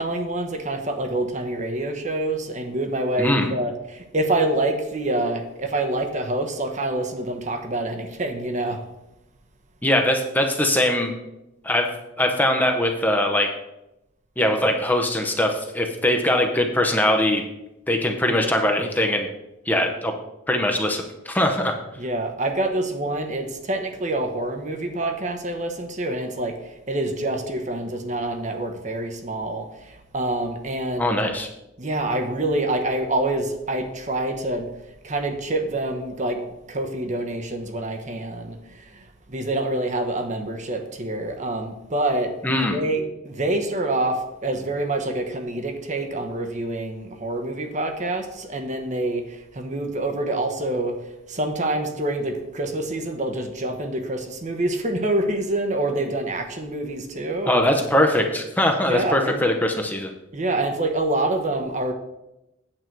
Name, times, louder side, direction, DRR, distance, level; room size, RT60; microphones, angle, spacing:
voice 1, 0.0-8.8 22.0-31.2 31.8-34.7 35.0-36.4 36.7-42.3 42.7-51.0 51.3-57.7 58.9-59.4 60.3-61.9, right 1 dB, 35° right, 5 dB, 1.0 m, -26 dB
voice 2, 3.2-3.5 9.8-11.1 11.6-13.5 14.4-17.4 17.9-19.3 19.7-20.1 20.5-21.7 31.0-31.5 42.4-42.8 57.5-60.1, left 1 dB, 10° left, 3 dB, 0.8 m, -21 dB
8.9 x 7.5 x 4.6 m, 0.91 s
head